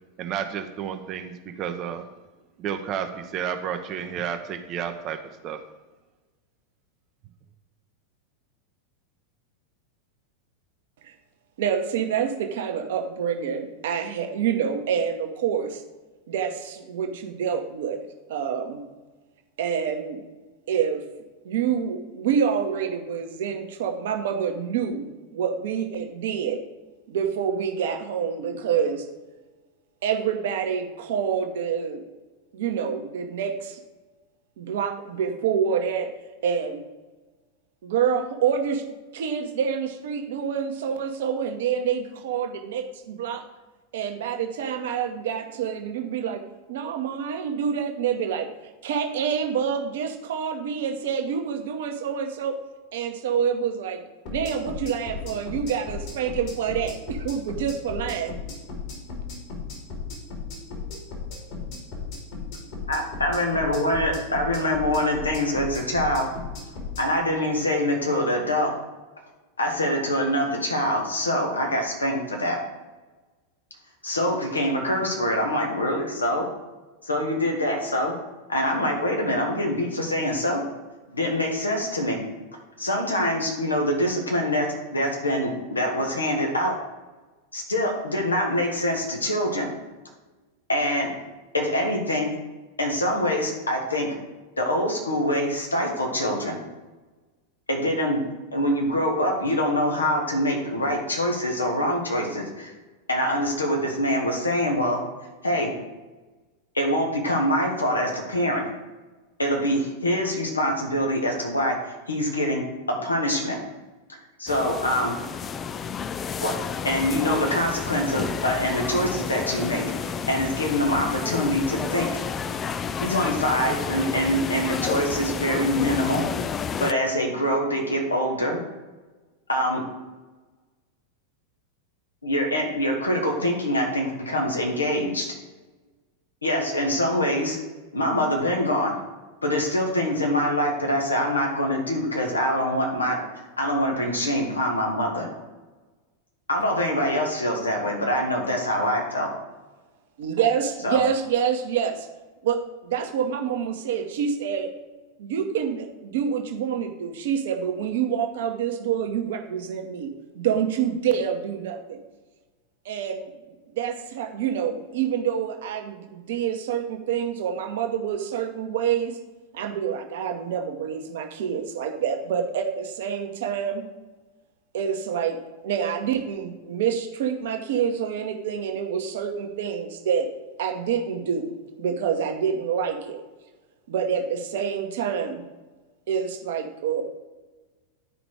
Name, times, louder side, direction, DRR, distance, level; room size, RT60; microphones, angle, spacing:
voice 1, 0.2-2.1 2.6-5.6, right 8 dB, 35° right, 7 dB, 0.7 m, -31 dB
voice 2, 11.6-15.8 16.3-18.0 18.3-18.8 19.6-20.2 20.7-21.0 21.4-26.6 27.1-29.1 30.0-32.0 32.5-33.8 34.6-36.1 36.4-36.8 37.8-38.8 39.1-43.4 43.9-46.4 46.7-48.5 48.8-52.6 52.9-54.0 54.3-58.3 150.2-152.1 152.4-154.7 155.2-162.0 162.8-163.3 163.7-169.2 169.5-173.8 174.7-175.4 175.6-180.3 180.6-183.2 183.9-185.4 186.1-187.0, right 7 dB, 55° right, 5 dB, 1.0 m, -27 dB
sound 1, 54.3-67.1, left 4 dB, 50° left, 2.7 m, -35 dB
voice 3, 62.9-66.3 67.0-68.7 69.6-72.6 74.0-76.4 77.0-78.1 78.5-80.6 81.1-82.2 82.8-86.7 87.5-89.7 90.7-91.1 91.5-92.3 92.8-94.1 94.6-96.6 97.7-98.2 98.5-102.7 103.1-105.0 105.4-105.7 106.7-108.6 109.4-112.6 112.9-113.6 114.4-115.2 116.4-116.5 116.8-122.2 123.0-126.3 126.8-128.6 129.5-129.8 132.2-135.3 136.4-137.6 137.9-138.9 139.4-143.2 143.6-145.3 146.5-149.3 150.8-151.0, equal, 80° left, 1 dB, 1.7 m, -24 dB
sound 2, 114.5-126.9, left 6 dB, 25° left, 0.3 m, -31 dB
10.0 x 5.0 x 4.8 m, 1.2 s
figure-of-eight pair, 90°, 0 cm